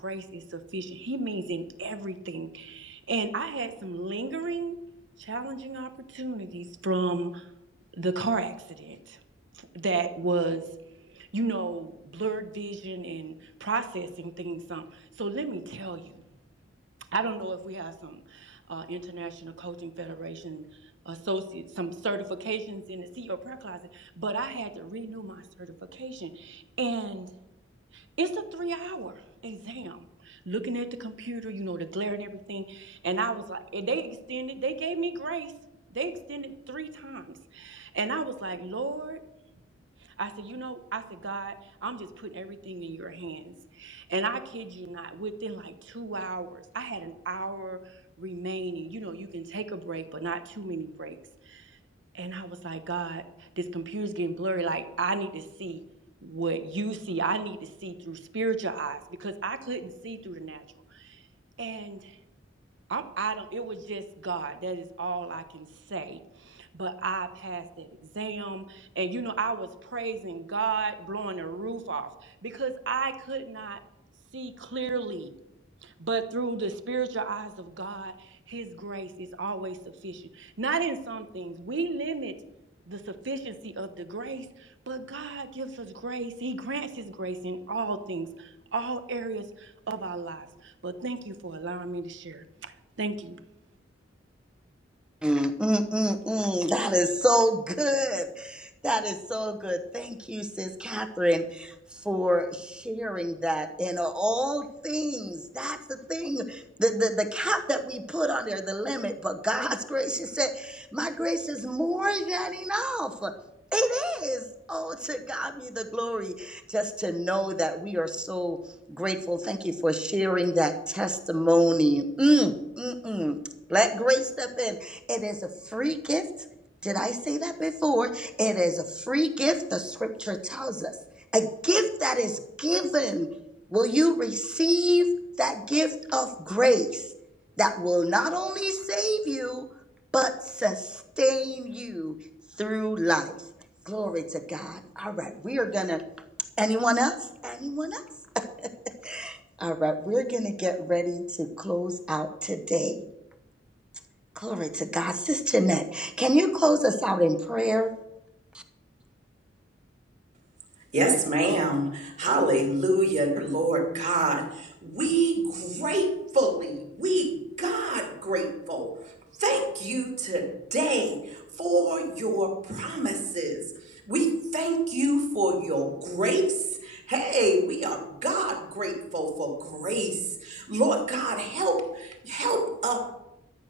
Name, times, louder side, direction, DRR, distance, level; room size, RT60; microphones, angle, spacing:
voice 1, 0.0-4.8 5.2-7.5 7.9-9.2 9.5-10.6 11.1-16.2 17.1-20.6 21.0-27.3 27.9-29.1 29.4-35.5 35.9-39.2 40.2-51.2 51.5-51.7 52.1-55.8 56.2-60.6 60.9-61.2 61.6-62.2 62.9-73.8 74.3-75.3 75.8-82.3 82.9-92.7 93.0-93.4, right 3 dB, 75° right, 11 dB, 1.1 m, -33 dB
voice 2, 95.2-101.7 102.0-113.3 113.7-118.6 119.0-123.4 123.7-126.2 126.8-130.9 131.3-133.3 133.7-135.1 135.4-137.0 137.6-139.6 140.1-142.1 142.6-143.3 143.9-146.0 146.6-147.1 147.4-148.0 148.3-148.7 149.0-153.1 154.4-157.9, equal, 5° right, 7 dB, 1.0 m, -27 dB
voice 3, 160.9-166.1 166.3-167.3 167.6-169.1 169.4-173.6 174.1-176.5 176.8-183.0, right 2 dB, 40° right, 3 dB, 2.8 m, -26 dB
13.5 x 9.9 x 6.6 m, 0.88 s
head